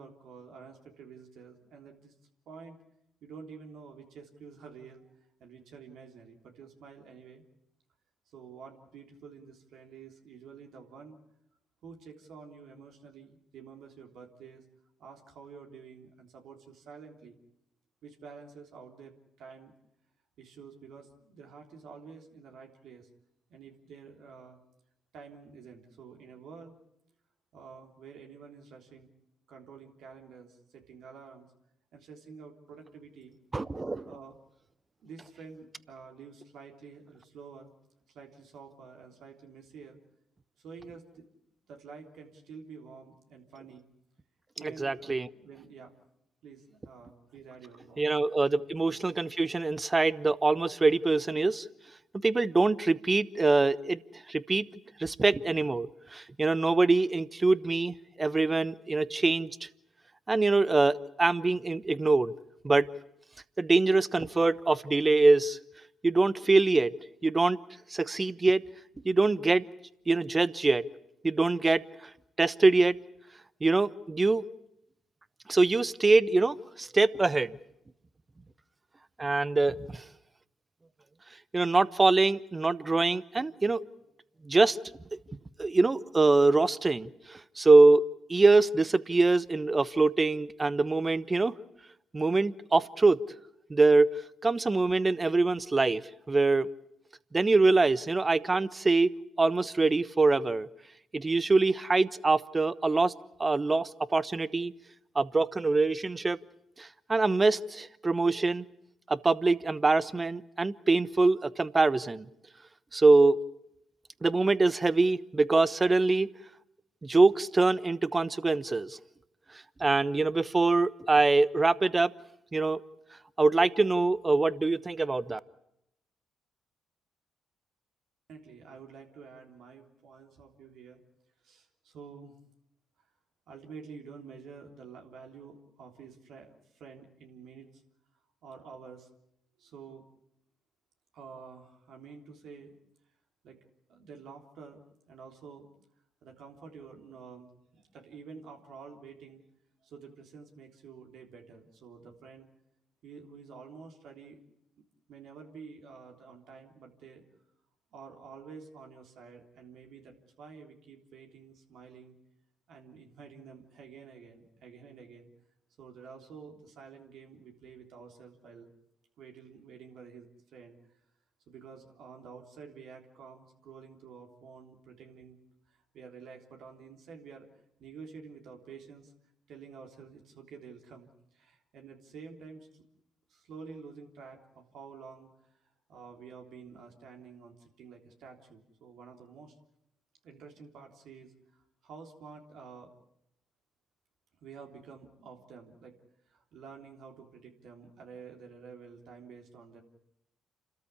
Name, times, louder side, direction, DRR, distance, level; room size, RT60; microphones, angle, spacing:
voice 1, 0.0-2.1 2.5-2.8 3.2-5.1 5.4-7.4 8.3-11.2 11.8-14.6 15.0-17.4 18.0-19.7 20.4-23.1 23.5-24.6 25.1-26.8 27.5-29.1 29.5-31.5 31.9-33.4 34.1-34.4 35.0-37.7 38.1-40.0 40.6-41.3 41.7-43.9 44.6-45.9 46.4-48.1 48.6-48.7 128.3-131.0 131.4-132.4 133.5-137.8 138.4-139.1 139.6-140.1 141.1-142.8 143.4-143.6 143.9-144.8 145.1-145.7 146.2-149.4 149.8-152.5 153.0-154.4 154.8-157.2 157.9-162.2 162.7-165.3 165.8-168.7 169.2-170.8 171.5-175.4 175.7-177.5 177.8-179.1 179.5-182.9 183.3-185.3 185.9-189.6 190.2-192.9 194.4-196.0 196.3-199.8, right 5 dB, 70° right, 3 dB, 3.5 m, -49 dB
voice 2, 33.5-34.0 44.8-45.3 48.0-51.6 52.2-54.0 54.3-54.6 55.0-59.5 60.3-62.3 62.6-62.9 63.6-65.6 66.0-66.9 67.2-67.6 67.9-68.6 69.0-69.6 70.1-70.8 71.2-71.8 72.4-73.0 73.6-74.4 75.5-77.5 79.2-80.0 81.5-83.8 84.4-84.8 85.6-88.0 88.3-91.5 92.1-93.2 93.7-94.1 94.4-96.0 96.3-96.7 97.3-99.1 99.4-100.7 101.1-103.1 103.4-104.7 105.1-106.4 106.8-108.6 109.1-112.2 112.9-113.4 114.2-116.3 117.0-119.0 119.8-122.1 122.5-122.8 123.4-125.4, right 3 dB, 30° right, 17 dB, 1.0 m, -24 dB
29.0 x 13.5 x 9.8 m, 0.80 s
hypercardioid pair, 55°, 0 cm